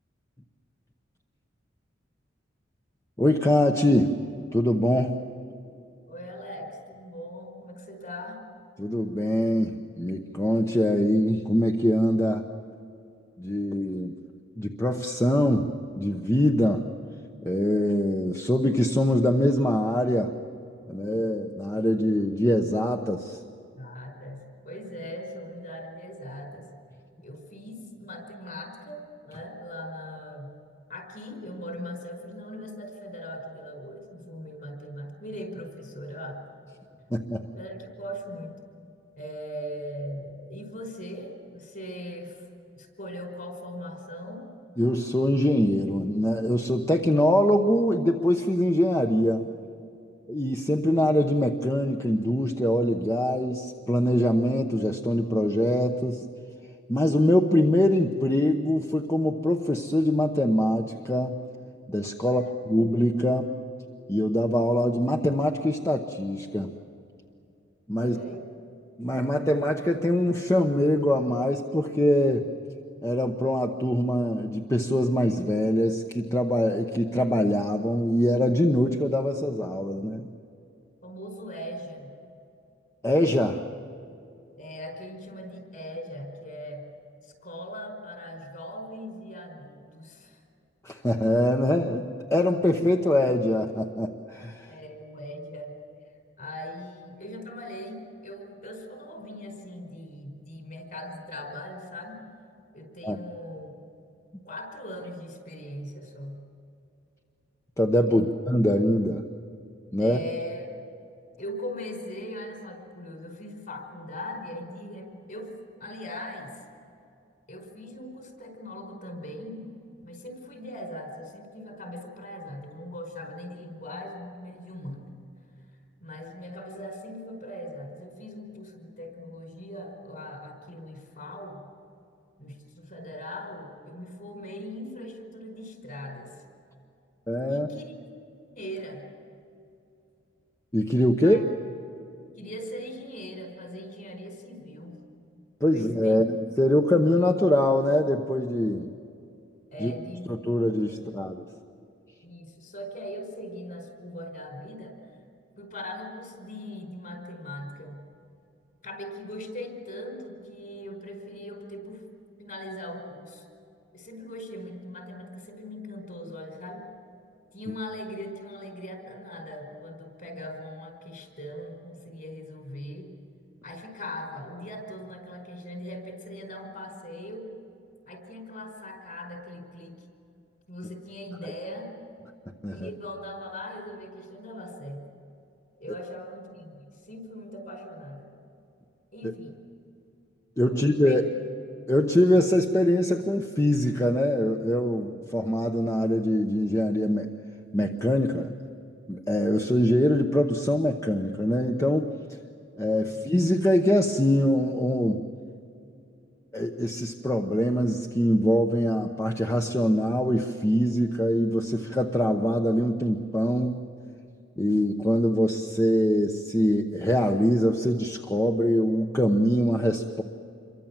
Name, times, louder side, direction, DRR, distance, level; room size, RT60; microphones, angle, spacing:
voice 1, 3.2-4.2 4.5-5.2 8.8-12.5 13.4-14.2 14.6-15.7 16.0-16.8 17.4-20.3 20.9-23.4 37.1-37.5 44.8-49.5 50.3-56.3 56.9-61.4 61.9-63.6 64.1-66.7 67.9-68.2 69.0-72.5 73.0-80.3 83.0-83.6 90.8-94.7 103.0-103.2 107.8-109.2 109.9-110.2 137.3-137.7 140.7-141.4 145.6-148.9 149.8-149.9 150.3-151.4 182.6-182.9 190.6-191.3 191.9-197.4 197.7-198.5 199.1-202.1 202.8-205.2 206.5-213.8 214.6-220.2, equal, 15° left, 3 dB, 0.9 m, -23 dB
voice 2, 6.1-8.4 23.8-26.7 27.2-30.5 30.9-36.4 37.5-38.6 39.2-42.5 42.8-44.5 62.2-62.7 68.0-68.5 81.0-82.1 84.6-86.9 87.2-90.4 94.7-95.7 96.4-102.2 102.7-103.7 104.4-106.4 108.1-108.3 110.0-110.7 111.4-116.6 117.5-119.7 120.0-125.2 126.0-131.6 132.4-136.3 137.5-137.9 138.5-139.0 141.1-141.5 142.4-145.0 145.7-146.2 149.7-150.3 150.9-151.3 152.2-155.0 155.6-158.0 158.8-162.0 162.4-163.5 163.9-166.9 167.5-173.1 173.6-177.5 178.1-180.0 180.7-181.9 182.7-185.0 185.7-186.7 187.0-188.3 189.1-189.6 190.7-191.2 203.1-203.2, equal, 50° left, 4 dB, 4.9 m, -40 dB
27.5 x 23.5 x 7.4 m, 2.5 s
head